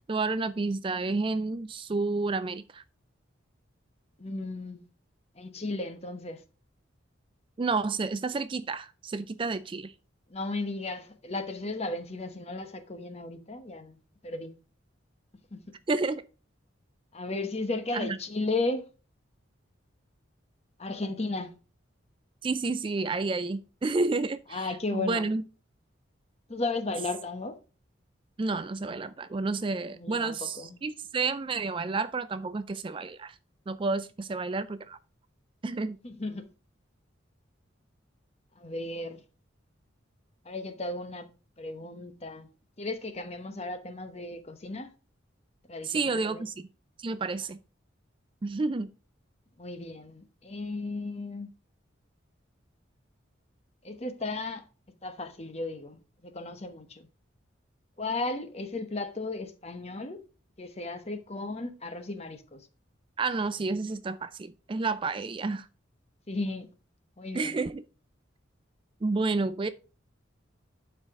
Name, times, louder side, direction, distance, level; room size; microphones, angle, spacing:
voice 1, 0.1-2.8 7.6-9.9 15.9-16.2 17.9-18.2 22.4-25.4 28.4-33.4 33.7-35.0 35.6-36.0 45.8-46.7 47.0-47.6 48.4-48.9 63.2-65.7 67.3-67.8 69.0-69.7, right 3 dB, 25° right, 0.3 m, -30 dB
voice 2, 4.2-4.9 5.4-6.4 10.3-14.6 15.5-15.6 17.1-18.9 20.8-21.5 24.5-25.3 26.5-27.6 29.9-30.8 36.0-36.5 38.6-39.2 40.4-41.3 41.6-42.5 42.8-44.9 45.7-46.4 49.6-51.5 53.8-54.7 55.0-57.1 58.0-60.2 60.6-62.7 66.3-66.7 67.2-67.6, left 2 dB, 30° left, 1.0 m, -35 dB
11.5 x 4.8 x 3.6 m
head